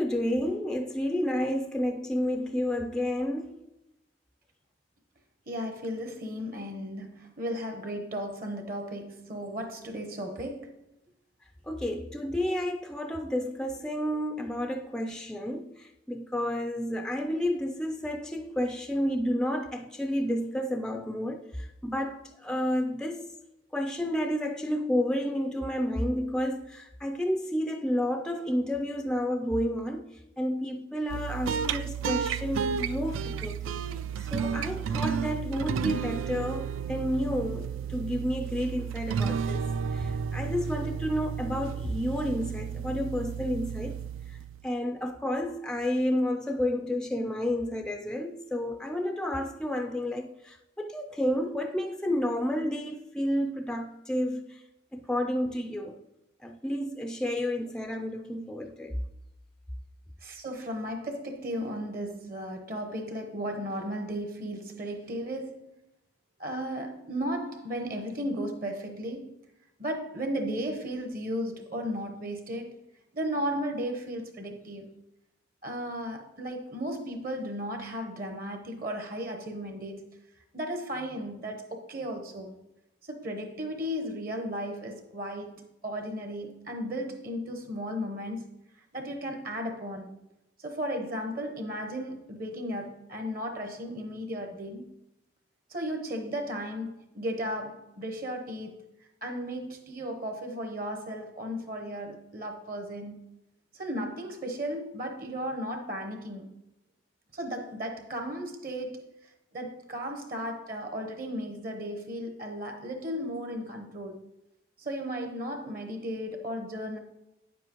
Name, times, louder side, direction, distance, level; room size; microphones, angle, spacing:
voice 1, 0.0-3.6 11.6-23.3 23.7-33.8 34.2-39.6 39.9-44.0 44.3-44.4 44.6-54.6 54.9-56.0 56.4-59.0, equal, 5° left, 0.3 m, -31 dB
voice 2, 5.5-10.7 60.2-65.7 66.4-69.4 69.8-72.8 73.1-75.0 75.6-80.2 80.5-82.6 83.0-88.6 88.9-90.1 90.6-94.9 95.7-98.8 99.2-103.4 103.7-106.5 107.3-114.3 114.8-117.0, equal, 45° right, 0.9 m, -35 dB
sound 1, 31.1-44.7, right 7 dB, 80° right, 0.3 m, -32 dB
9.4 x 7.4 x 3.0 m
head